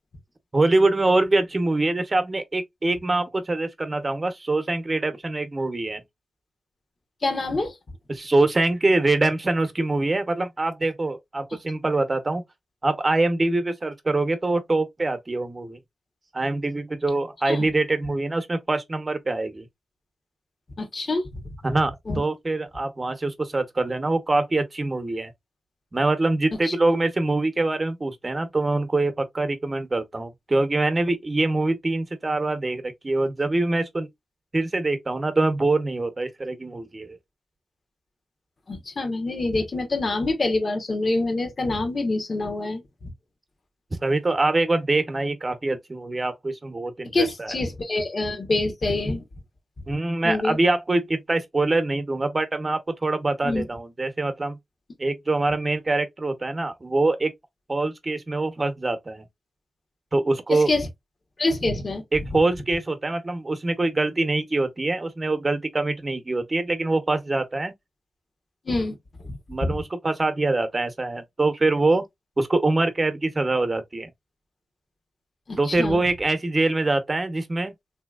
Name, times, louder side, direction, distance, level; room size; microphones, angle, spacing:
voice 1, 0.5-6.0 8.1-12.4 12.8-15.8 16.3-19.7 21.6-25.3 25.9-34.1 34.5-37.2 44.0-47.6 49.9-54.6 55.0-57.3 57.7-59.2 60.1-60.7 62.1-67.7 69.5-72.0 72.4-74.1 75.6-77.7, right 2 dB, 35° right, 0.9 m, -24 dB
voice 2, 7.2-7.7 17.5-17.7 20.8-21.2 22.1-22.2 26.6-26.7 38.7-42.8 47.1-49.2 50.2-50.6 53.4-53.6 60.5-60.9 61.4-62.0 68.7-69.0 69.6-69.7 75.5-76.0, left 2 dB, 50° left, 1.1 m, -25 dB
3.0 x 2.8 x 2.3 m
cardioid pair, 55°, 0 cm